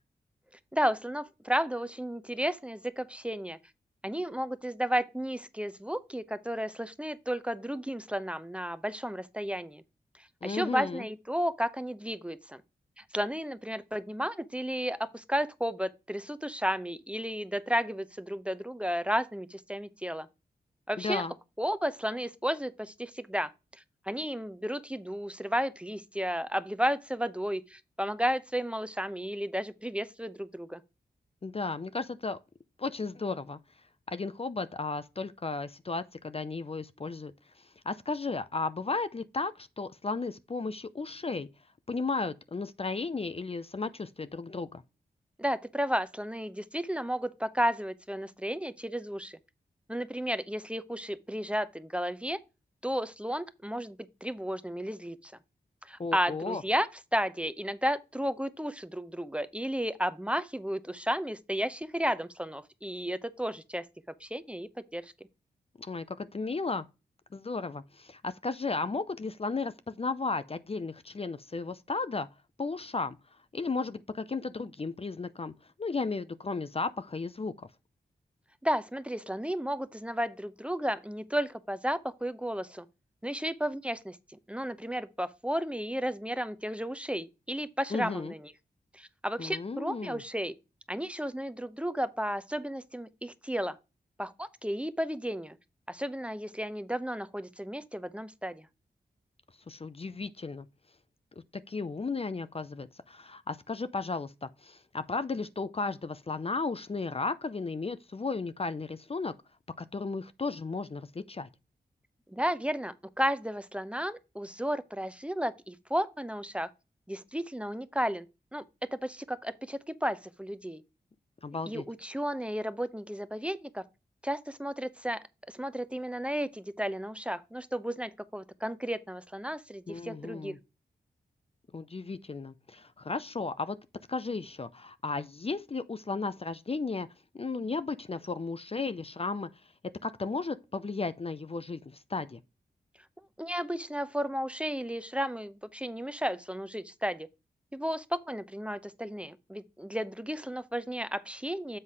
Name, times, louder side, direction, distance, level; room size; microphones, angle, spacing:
voice 1, 0.7-3.6 4.0-9.8 10.1-12.6 13.0-20.3 20.9-21.2 21.6-30.8 45.4-49.4 49.9-52.4 52.8-55.3 55.8-63.9 64.2-65.1 78.6-82.9 83.2-88.5 88.9-90.5 90.9-93.8 94.2-95.6 95.9-98.7 112.3-116.7 117.1-118.2 118.5-120.8 121.7-123.8 124.2-130.6 143.4-147.3 147.7-151.8, equal, 5° right, 0.8 m, -33 dB
voice 2, 10.4-11.1 21.0-21.3 31.4-32.4 32.8-33.6 34.1-41.5 41.9-44.8 56.0-56.6 65.8-66.8 67.3-72.3 72.6-73.2 73.5-75.5 75.8-77.7 87.9-88.3 89.4-90.2 99.7-100.7 101.5-109.3 109.8-111.5 121.4-121.8 129.9-130.6 131.7-133.8 134.1-137.1 137.3-139.5 140.0-142.4, left 3 dB, 35° left, 0.7 m, -34 dB
7.7 x 4.0 x 4.7 m
cardioid pair, 45°, 17 cm